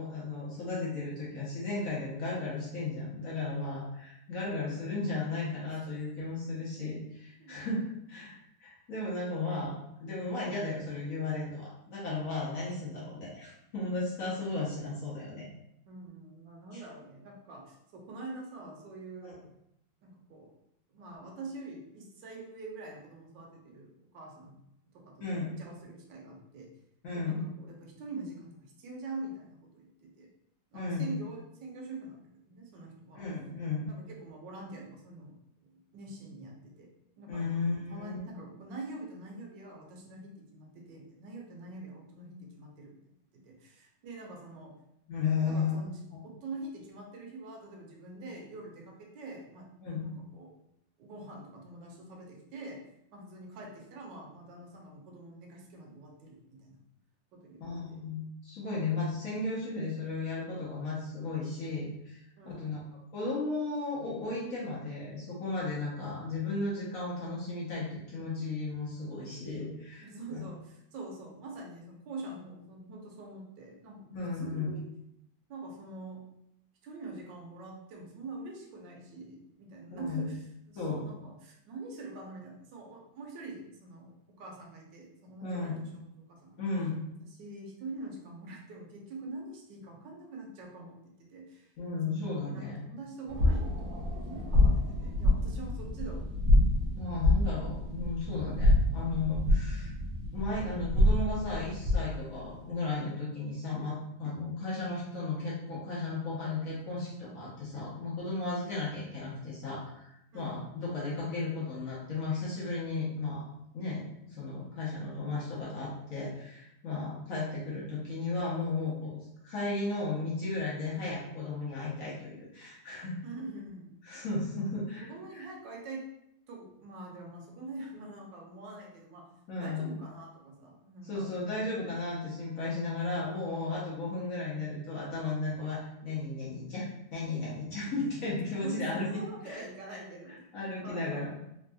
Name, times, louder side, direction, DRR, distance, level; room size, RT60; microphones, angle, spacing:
voice 1, 0.0-7.8 8.1-15.5 16.7-16.8 19.2-19.4 25.2-25.5 27.0-27.4 30.7-31.1 33.1-33.9 37.3-38.2 45.1-45.8 49.8-50.0 57.6-62.8 63.1-70.1 70.3-70.4 74.1-74.7 79.9-80.2 80.7-81.0 85.4-85.8 86.6-87.0 91.8-92.8 96.9-99.9 100.3-113.5 113.7-114.0 114.3-123.2 124.0-125.1 125.3-125.5 129.5-130.0 131.0-140.0 140.5-141.4, left 3 dB, 60° left, -6 dB, 1.0 m, -35 dB
voice 2, 15.9-19.4 20.0-20.5 20.9-24.6 24.9-26.7 27.1-30.3 30.7-33.2 33.9-36.9 37.2-43.0 43.3-44.7 45.4-49.7 50.0-50.5 51.0-52.8 53.1-56.8 57.3-58.0 62.4-62.8 70.0-74.8 75.5-76.2 76.8-86.6 87.3-91.7 92.1-92.2 92.5-96.3 110.3-110.7 123.2-123.9 125.0-126.1 126.5-129.3 129.6-131.3 138.6-140.5 140.8-141.3, right 2 dB, 85° right, 0 dB, 1.3 m, -45 dB
sound 1, 93.3-102.2, left 1 dB, 65° right, 1.0 m, -27 dB
3.4 x 2.6 x 2.2 m, 0.80 s
omnidirectional pair, 2.0 m